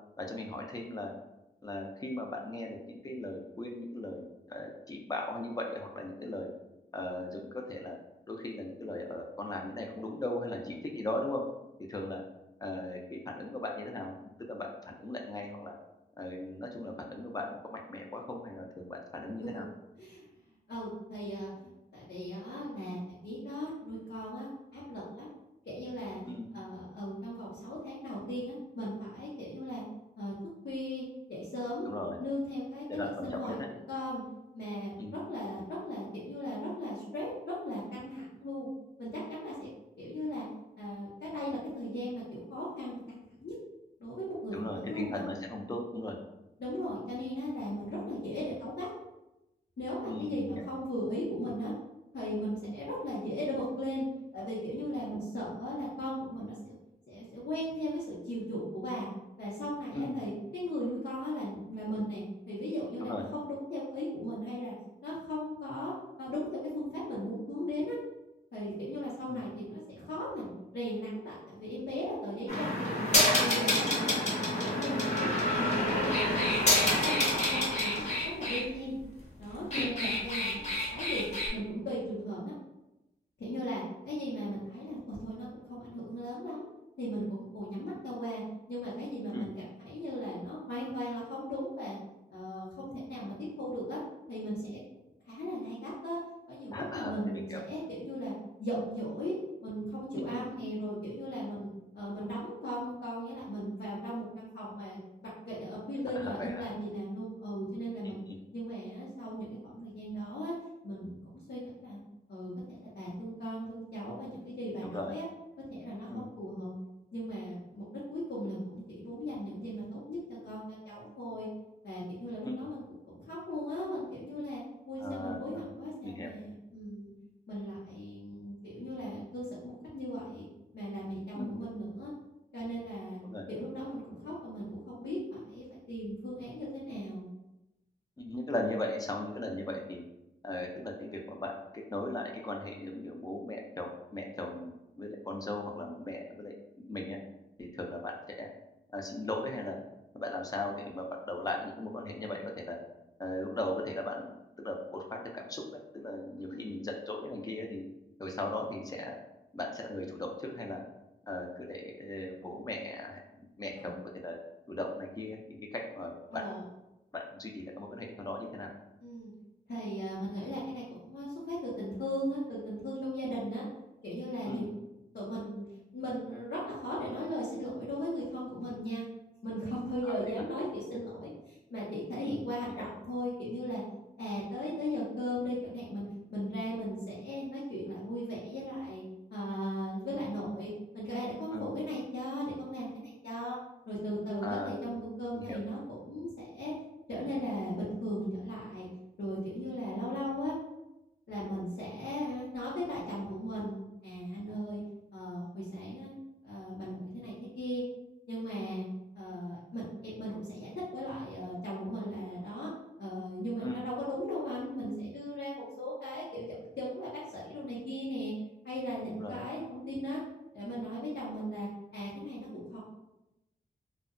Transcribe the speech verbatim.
Và cho mình hỏi thêm là là khi mà bạn nghe được những cái lời khuyên, những cái lời, ờ, chỉ bảo như vậy, hoặc là những cái lời, ờ, giống có thể là đôi khi là những cái lời, ờ, "Con làm như này không đúng đâu" hay là chỉ trích gì đó, đúng không? Thì thường là, ờ, cái phản ứng của bạn như thế nào? Tức là bạn phản ứng lại ngay hoặc là, ờ, nói chung là phản ứng của bạn nó có mạnh mẽ quá không? Hay là thường bạn phản ứng như thế nào? Ừ, thì, ờ, tại vì á là bạn biết đó, nuôi con á, áp lực lắm, kiểu như là, Ừm, ờ, ừ, trong vòng sáu tháng đầu tiên á, mình phải, kiểu như là, ờ, thức khuya, dậy sớm, đúng rồi, nương theo cái giai cái đoạn lịch quan sinh trọng nhất hoạt đấy. của con, mà Ừm, rất là rất là, kiểu như là, rất là stress, rất là căng thẳng luôn. Mình chắc chắn là sẽ, kiểu như là, à, cái đây là cái thời gian mà, kiểu, khó khăn và căng thẳng nhất đối với một người đúng phụ rồi, nữ cái tinh luôn thần á. nó sẽ không tốt, đúng rồi. Đúng rồi, cho nên á là mình rất là dễ để cáu gắt. Nếu mà cái Ừm, gì mình mà hiểu. không vừa ý của mình á, thì mình sẽ rất là dễ để bật lên, tại vì, kiểu như là, mình sợ á là con của mình nó sẽ sẽ sẽ quen theo cái sự chiều chuộng của bà. Và sau này á Ừm, thì cái người nuôi con á là là mình nè, thì ví dụ như đúng là nó rồi, không đúng theo ý của mình, hay là nó không có, ơ, đúng theo cái phương pháp mình muốn hướng đến á, thì, kiểu như là, sau ừm, này thì nó sẽ khó mà rèn nắn lại, tại vì em bé là tờ giấy trắng mà, thì mình phải học cách, kiểu như là, ờ, rèn nắn lại cái thói quen của con mình một cách rất là êm êm. Đó, cho nên là hay là cái gì mình cũng tùy trường hợp lắm. Kiểu như là, cái gì mà mình thấy là, ồ, thôi nó cũng không ảnh hưởng lớn lắm, thì mình cũng ồ, nhắm mắt cho qua. Nhưng mà cái gì mà ừm, mình cảm thấy như là nó hoàn toàn là không đúng và, ờ, không thể nào mà tiếp thu được á, thì mình sẽ khá là gay gắt á. Có nhiều lúc là ờ, thì mình mình hiểu. sẽ, kiểu như là, giận dỗi, mình không chịu Ừm, ăn nè, rồi, kiểu như là, mình, ờ, mình đóng con con với lại mình vào trong một căn phòng mà bặt kệ ở bên bên ngoài vậy không hả? làm gì làm luôn. Ừ, cho nên là Ừm, mình ừm, nhưng mà á, sau những cái khoảng thời gian đó á, mình cũng suy nghĩ là ừ, có thể là bà thương con, thương cháu và những cái gì bà đúng rồi. nói á, có thể là nó Ừm, không phù hợp, nhưng mà mục đích cuối cùng là cũng chỉ muốn dành những gì mà tốt nhất cho con, cho cháu thôi. Và, kiểu như là, lúc ừm, đó mình cũng cũng khóc luôn á, mình, kiểu như là "Ôi, sao mình ờ, hối rồi, hận quá, mình sao hiểu. mà, ừm, mình lại, kiểu như là, cư xử một cách như vậy, mà là mẹ chồng Ừm, của mình nữa." Cho nên là, đúng rồi. kiểu, lúc đó mình cũng khóc và mình cũng không biết phải phải tìm phương án như thế nào. Ừm, những cái lần như vậy sau những cái lần như vậy thì, ờ, tức là cái việc mà bạn kết nối lại cái quan hệ giống như bố mẹ chồng mẹ chồng với lại con dâu hoặc là mẹ với lại mình á, thì thường là bạn sẽ, à, xin lỗi hay là bạn làm sao để mà bắt đầu lại những cái mối quan hệ như vậy? Có thể là, ờ, lúc đầu có thể là bạn tức là bộc phát theo cảm xúc đấy, tức là nhiều khi Ừm. mình giận dỗi này kia thì rồi sau đó thì sẽ bạn sẽ là người chủ động trước hay là, ờ, cứ để, ờ, bố mẹ hay mẹ chồng Ừ. có thể là chủ động này kia, thì cái cách mà bạn Ồ. bạn duy trì lại cái mối quan hệ sau đó như thế nào? Ừm, thì, à, mình nghĩ là cái này cũng, ơ, xuất phát từ tình thương á, từ tình thương trong gia đình á. Kiểu như là, Ừm, nhiều tụi mình mình rất là khó để nói lời xin lỗi đối với người thân của mình nha. Mình không bao à, giờ vậy hả? dám nói chữ xin lỗi, mà chỉ thể Ừm, hiện qua hành động thôi. Kiểu như là, à, tới tới giờ cơm đi chẳng hạn, mình mình ra mình sẽ nói chuyện lại vui vẻ với lại, ờ, với lại nội. Mình kêu: "À, để con phụ ừm, cái này cho, để con làm cái này cho." Rồi từ từ á, à, thì trong bữa cơm mình hiểu. thì nó cũng sẽ trở nên là bình thường trở lại. Rồi, kiểu như là, lâu lâu á, là mình sẽ nói với lại chồng của mình: "À, anh ơi, ờ, hồi sáng á, ờ, bà nội thế này thế kia." Nhưng mà, ờ, mình em mình cũng sẽ giải thích với lại, ờ, chồng của mình là "Đó, ờ, nhưng mà Ừm, nó đâu có đúng đâu anh." Mình sẽ đưa ra một số cái, kiểu, dẫn chứng là bác sĩ đồ này kia nè, hay là đúng những rồi. cái thông tin á, để mình nói với chồng mình là "À, cái này nó cũng không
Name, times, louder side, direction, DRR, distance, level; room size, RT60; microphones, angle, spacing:
voice 1, 0.2-1.1 1.6-6.5 6.9-8.0 8.3-11.4 11.9-12.2 12.6-15.8 16.2-19.7 26.2-26.5 31.8-32.2 32.9-33.5 35.0-35.2 44.5-46.2 50.0-50.7 59.9-60.2 63.0-63.3 69.3-69.4 73.9-74.2 79.8-80.2 89.3-89.5 96.7-97.6 100.3-100.5 106.1-106.6 108.0-108.4 114.8-115.1 116.1-116.3 122.4-122.7 125.0-125.6 126.0-126.3 131.4-131.6 133.2-133.5 138.2-140.0 140.4-147.2 147.6-148.5 148.9-149.8 150.1-152.8 153.2-157.8 158.2-159.2 159.5-160.8 161.3-163.2 163.6-164.4 164.7-166.4 167.1-168.7 174.5-174.7 180.0-180.5 182.2-182.4 182.8-182.9 191.5-191.7 194.4-194.7 195.3-195.6 213.6-213.8 219.1-219.4, left 1 dB, 20° left, 1 dB, 0.4 m, -38 dB
voice 2, 20.0-20.3 20.7-25.3 25.7-26.2 26.5-29.8 30.2-30.3 30.6-31.9 32.2-34.2 34.5-38.7 39.0-39.7 40.0-40.5 40.8-43.5 44.0-45.2 46.6-48.9 49.8-51.7 52.1-54.1 54.3-56.7 57.1-59.1 59.4-64.7 65.0-65.9 66.2-68.0 68.5-73.1 73.4-74.2 74.5-79.0 79.4-80.6 80.9-81.2 81.5-82.5 83.4-86.6 87.0-88.4 88.7-89.5 89.8-92.0 92.3-94.0 94.3-94.8 95.3-96.2 96.5-98.3 98.6-99.3 99.6-101.7 101.9-108.2 108.5-110.5 110.8-112.0 112.3-115.3 115.6-116.7 117.1-121.5 121.8-122.8 123.1-124.6 124.9-127.1 127.5-130.5 130.7-132.1 132.5-133.2 133.5-137.3 156.5-156.7 163.8-163.9 166.3-166.6 169.0-169.3 169.7-173.6 174.0-174.7 175.1-175.7 175.9-179.0 179.4-183.8 184.2-189.0 189.3-193.6 193.9-196.7 197.1-198.9 199.2-200.5 201.3-204.8 205.1-206.1 206.4-207.8 208.3-208.8 209.1-212.7 213.0-218.3 218.6-220.2 220.5-222.8, equal, 80° left, -8 dB, 0.7 m, -38 dB
A busy man, 72.5-78.6 79.5-81.5, left 1 dB, 45° left, 0.7 m, -28 dB
2.6 x 2.1 x 2.4 m, 0.92 s
wide cardioid pair, 120°, 17 cm